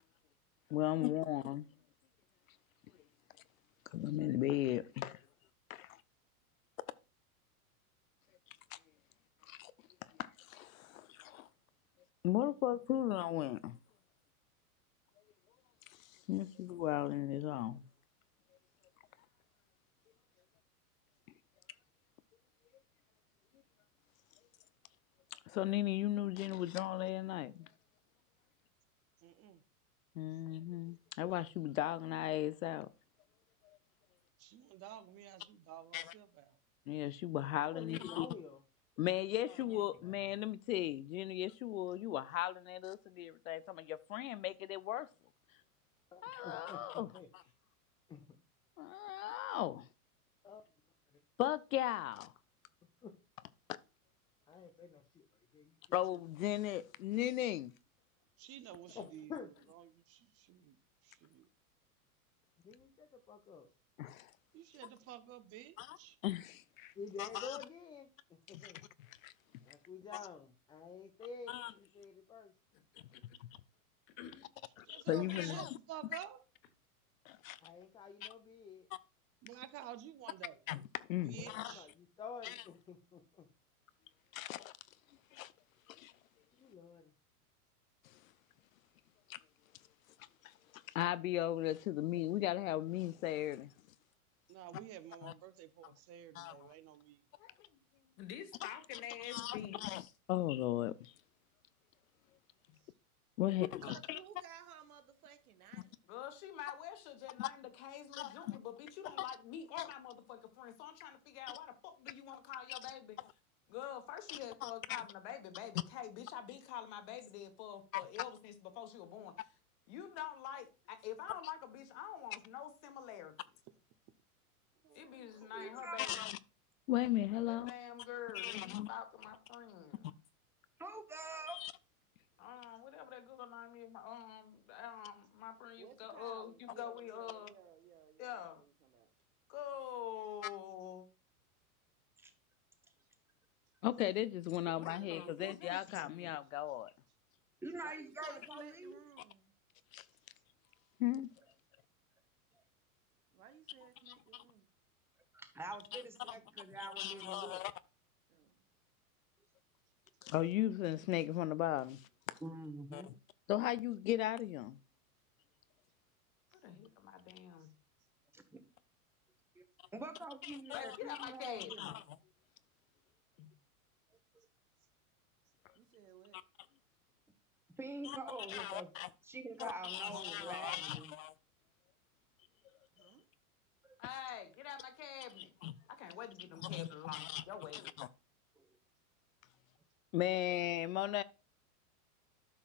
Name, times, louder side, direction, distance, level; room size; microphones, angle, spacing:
voice 1, 0.7-1.7 3.9-5.2 8.7-8.8 9.4-9.7 10.0-11.5 12.2-13.8 15.9-17.8 25.3-27.7 30.2-32.9 35.9-36.1 36.9-38.3 39.0-45.1 46.2-47.1 47.3-47.4 48.8-49.9 51.4-52.3 53.7-53.8 55.9-57.7 64.0-64.3 65.8-66.0 66.2-66.9 67.2-67.6 68.5-69.3 70.1-70.3 71.5-71.7 73.4-73.5 74.8-75.8 77.3-77.6 78.2-78.3 80.7-81.8 82.4-82.6 84.3-84.7 85.3-85.5 85.9-86.1 88.0-88.2 89.3-89.4 90.4-93.7 95.2-95.3 96.4-96.7 98.6-98.7 99.2-100.0 100.3-101.1 103.4-104.2 107.4-107.5 108.1-108.6 109.2-109.3 109.8-109.9 112.7-112.8 114.3-114.7 117.9-118.1 126.0-126.4 126.9-127.7 128.3-128.9 131.5-131.7 143.8-146.9 149.9-150.0 151.0-151.3 154.1-154.4 155.9-156.0 156.3-156.4 156.8-157.7 160.2-162.1 162.9-163.1 163.5-164.8 170.4-171.3 171.8-172.0 178.0-178.2 178.5-179.1 179.6-181.3 185.6-185.8 186.6-187.4 187.7-188.1 190.1-191.2, left 14 dB, 65° left, 0.6 m, -37 dB
voice 2, 29.2-29.6 34.4-36.6 58.4-60.8 61.0-61.5 64.5-66.2 74.8-76.4 79.4-80.6 81.2-81.9 94.5-97.2, right 12 dB, 30° right, 0.8 m, -51 dB
voice 3, 37.7-38.6 39.5-39.6 46.1-46.8 47.1-47.3 48.1-48.2 50.4-50.6 53.0-53.1 54.5-55.3 55.5-55.8 59.0-59.5 62.6-63.7 67.0-68.1 68.5-68.8 69.7-72.5 77.6-78.9 81.3-83.5 86.6-87.1 103.4-103.7, left 6 dB, 10° left, 0.4 m, -50 dB
voice 4, 72.7-73.2 74.2-74.4 97.4-100.1 106.1-113.2 113.7-119.4 119.9-123.3 124.9-126.3 127.5-130.1 132.4-137.5 138.2-138.6 139.5-141.1 166.6-167.7 170.7-171.7 173.4-173.5 184.0-185.5 185.9-187.9, left 11 dB, 50° left, 1.5 m, -47 dB
voice 5, 103.8-106.0 124.8-125.9 135.8-139.1 144.6-146.1 147.8-149.6 153.3-154.7 158.3-158.7 175.7-176.4 182.9-183.2, right 9 dB, 70° right, 1.4 m, -58 dB
voice 6, 125.5-126.3 130.8-131.6 142.2-142.3 147.6-149.0 155.3-157.6 162.4-163.1 168.3-168.6 169.5-169.6 169.9-172.0 177.8-178.9 179.2-181.1 183.8-184.0, right 2 dB, 5° right, 1.1 m, -46 dB
12.5 x 5.6 x 2.4 m
hypercardioid pair, 110°, 45 cm